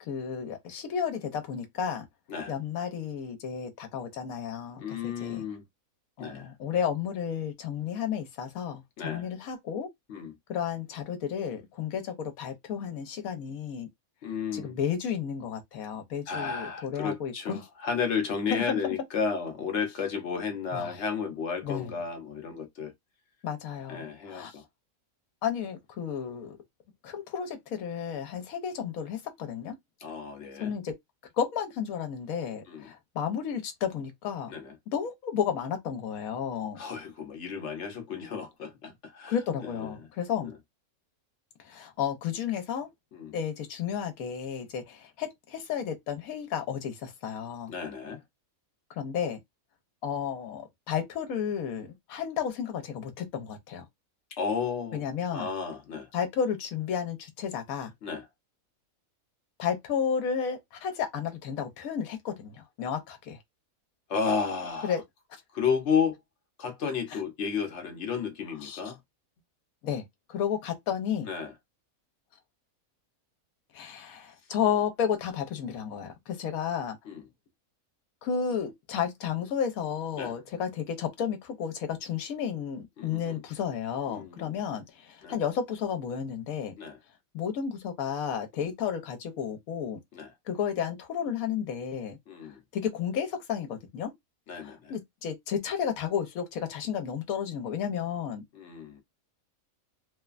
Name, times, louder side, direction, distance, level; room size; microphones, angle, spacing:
voice 1, 0.1-2.1 2.5-5.4 6.2-9.9 10.5-13.9 14.5-17.6 18.8-18.9 20.7-20.9 21.6-21.9 23.4-24.6 25.4-26.6 27.0-29.8 30.6-30.9 31.4-34.5 34.9-36.8 39.3-40.5 41.6-42.9 43.3-47.7 48.9-49.4 50.0-53.8 54.9-55.5 56.1-57.9 59.6-63.4 64.8-65.0 65.3-65.4 67.1-67.2 68.6-68.9 69.8-70.0 70.3-71.3 73.7-77.0 78.2-86.7 87.3-90.0 90.5-92.2 92.7-94.1 94.6-98.4, left 8 dB, 80° left, 1.2 m, -32 dB
voice 2, 4.8-5.6 6.2-6.5 9.0-9.3 10.1-10.3 14.2-14.8 16.3-22.9 23.9-24.7 30.0-30.7 32.7-32.9 34.5-34.7 36.8-39.3 39.6-39.9 40.4-40.5 43.1-43.4 47.7-48.2 54.3-56.1 58.0-58.3 64.1-65.0 65.5-66.2 66.6-69.0 71.3-71.5 77.1-77.2 80.2-80.3 83.0-83.4 84.1-84.5 85.2-85.4 86.8-87.0 88.5-88.6 90.1-90.3 92.3-92.6 94.5-94.9 98.5-99.0, left 6 dB, 60° left, 1.0 m, -32 dB
3.1 x 2.1 x 2.4 m
omnidirectional pair, 1.5 m